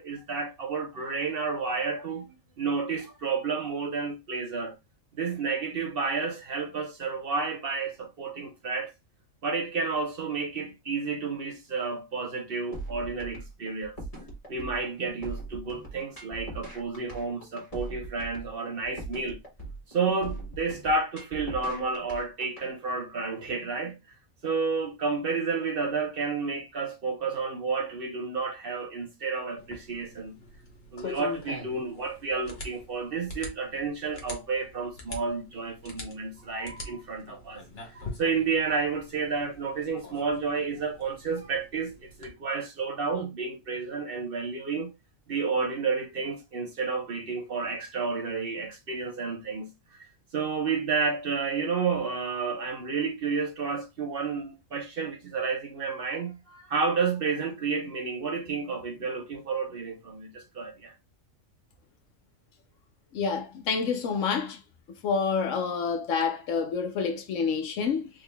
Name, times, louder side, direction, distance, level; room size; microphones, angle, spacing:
voice 1, 0.0-2.3 2.6-4.7 5.2-8.9 9.4-14.0 14.5-19.4 19.9-24.0 24.4-30.4 30.9-37.6 37.9-44.9 45.3-49.7 50.0-60.9, right 4 dB, 50° right, 0.9 m, -31 dB
sound 1, 12.7-22.7, right 2 dB, 30° left, 1.4 m, -40 dB
sound 2, 29.6-42.3, left 3 dB, 50° left, 1.3 m, -44 dB
voice 2, 63.1-64.6 65.0-68.1, left 5 dB, 70° left, 1.0 m, -28 dB
3.6 x 3.6 x 2.2 m
omnidirectional pair, 1.4 m